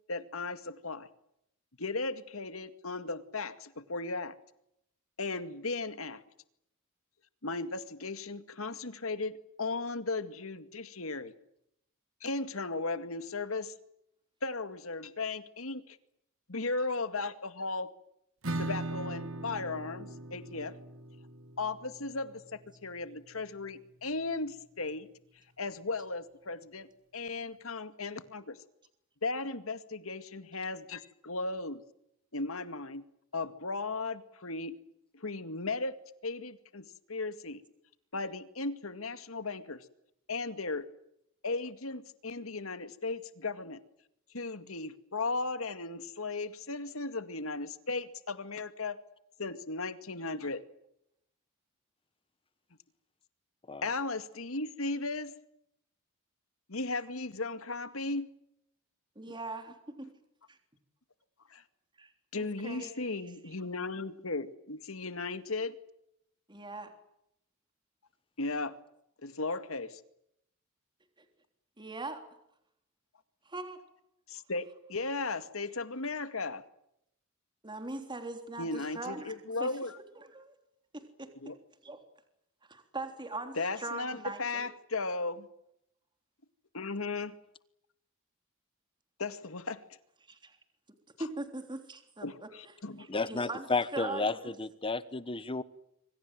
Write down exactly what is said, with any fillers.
that I supply. Get educated on the facts before you act, and then act. My investigation concentrated on the judiciary, Internal Revenue Service, Federal Reserve Bank, Incorporated, Bureau of Alcohol, Tobacco, and Firearms, A T F, offices of the Secretary of the Treasury and State, as well as the President and, Con- and the Congress. That investigation has disclosed, in my mind, a broad pre premeditated conspiracy by the international bankers and their agents in the United States government to defraud and enslave citizens of the United States of America since nineteen hundred. Wow. Alice, do you see this? Ye have ye's own copy? Yeah. Do It's ye crazy. see united? You see united? Yeah. Yeah, it's lowercase. Yep. State, yeah, States of America. That means that it's not United is destroyed. lower. That's the That's Armstrong not de United. facto. Mm-hmm. That's the what? That's The not the facto. That's Armstrong. the that's the de jure.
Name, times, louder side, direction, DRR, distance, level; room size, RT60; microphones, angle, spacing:
voice 1, 0.1-1.1 1.8-4.4 5.2-6.2 7.4-11.3 12.2-13.7 14.4-16.0 16.5-17.9 18.6-20.8 21.6-25.1 25.6-28.6 29.2-31.8 32.3-33.0 33.3-34.7 35.1-37.6 38.1-39.9 40.3-40.9 41.4-43.8 44.3-49.0 49.4-50.6 53.8-55.3 56.7-58.3 61.5-61.6 62.3-65.8 68.4-68.8 69.2-70.0 74.3-76.6 78.6-80.0 81.4-81.6 83.6-85.5 86.7-87.4 89.2-89.8 92.2-93.1, left 3 dB, 85° left, 11 dB, 2.2 m, -36 dB
Acoustic guitar / Strum, 18.4-23.9, right 2 dB, 80° right, 2.8 m, -40 dB
voice 2, 59.2-60.1 60.5-60.6 62.0-63.2 66.5-66.9 71.8-72.2 73.5-73.8 77.6-79.7 80.2-80.6 80.9-81.3 81.8-82.0 82.6-84.7 90.3-90.6 91.2-92.7 93.0-94.4, right 2 dB, 20° right, 6 dB, 3.4 m, -41 dB
voice 3, 93.1-95.6, left 3 dB, 25° left, 15 dB, 1.1 m, -32 dB
26.5 x 25.0 x 7.7 m, 0.77 s
head